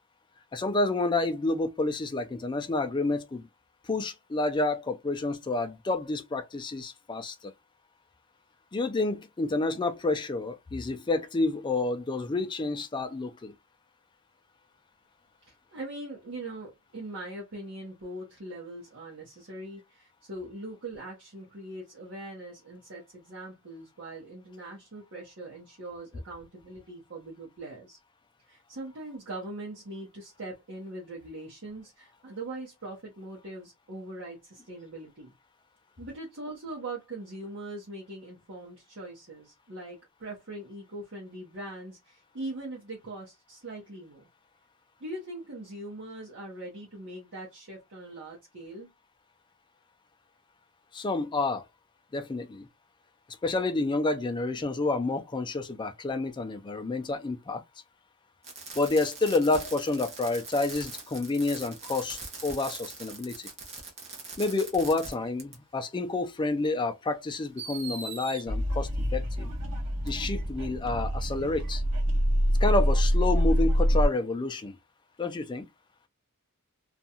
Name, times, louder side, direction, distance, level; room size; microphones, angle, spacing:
voice 1, 0.5-3.5 3.8-7.5 8.7-13.5 50.9-51.7 52.1-52.7 53.4-57.6 58.8-63.5 64.4-69.5 70.1-71.8 72.6-74.7 75.2-75.6, left 3 dB, 20° left, 0.4 m, -29 dB
voice 2, 15.4-28.0 28.5-35.3 36.0-44.3 45.0-48.9, right 2 dB, 55° right, 0.9 m, -41 dB
Fireworks, 58.4-65.1 65.4-65.6 66.6-66.7 67.6-68.4 70.1-70.2, right 4 dB, 30° right, 0.7 m, -42 dB
sound 1, 68.5-74.1, equal, 85° right, 0.7 m, -26 dB
2.4 x 2.2 x 2.7 m
head